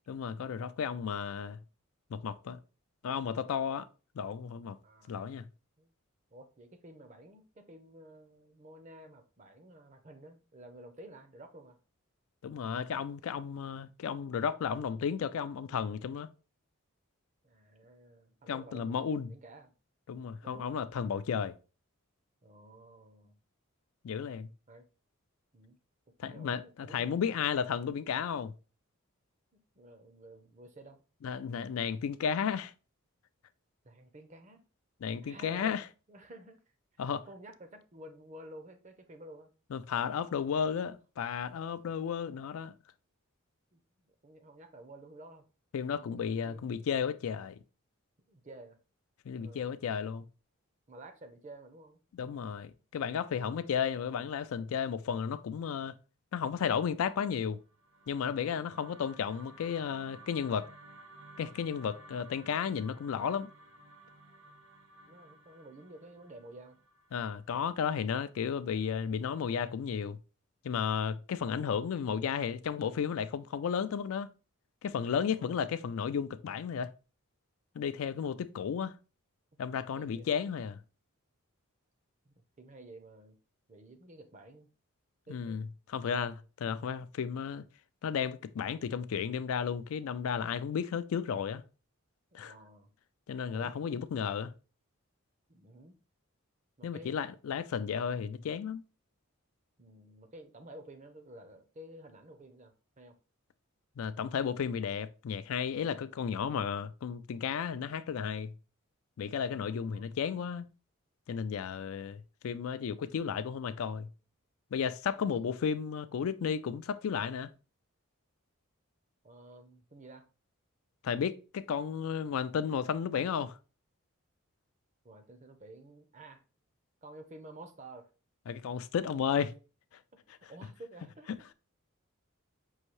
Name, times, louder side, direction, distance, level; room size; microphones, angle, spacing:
voice 1, 0.1-1.6 2.1-2.6 3.0-3.8 4.2-4.8 5.1-5.5 12.4-16.3 18.5-19.3 20.1-21.5 24.0-24.5 26.2-28.5 31.2-32.7 35.0-35.8 37.0-37.2 39.7-42.7 45.7-47.6 49.3-50.2 52.1-56.0 56.3-57.6 58.1-60.7 61.4-63.5 67.1-70.2 70.6-74.3 74.8-76.9 77.8-78.9 79.6-80.8 85.3-85.7 85.9-87.6 88.0-91.6 92.3-92.5 93.3-94.5 96.8-98.8 104.0-108.5 109.2-110.7 111.3-114.1 114.7-117.5 121.0-123.6 128.5-129.6, left 7 dB, 70° left, 0.3 m, -33 dB
voice 2, 4.8-5.4 5.8-5.9 6.3-11.8 14.4-14.5 17.4-19.7 20.4-20.8 22.4-23.4 24.7-24.8 25.5-25.8 26.2-27.1 29.5-31.0 33.8-34.6 35.2-35.7 36.1-36.6 37.3-39.5 43.7-45.4 45.9-46.7 48.3-48.8 49.3-49.6 50.9-52.0 58.5-58.8 65.1-66.8 71.4-71.7 75.2-75.6 80.0-80.3 82.2-83.4 83.7-84.7 85.3-85.6 92.3-92.9 93.5-93.8 95.5-96.0 96.8-97.1 99.8-103.1 109.6-110.1 119.2-120.2 125.0-126.4 127.0-128.1 130.1-131.5, right 1 dB, 30° right, 0.6 m, -52 dB
sound 1, 57.6-67.9, right 1 dB, 65° right, 0.9 m, -55 dB
5.5 x 2.7 x 3.0 m
head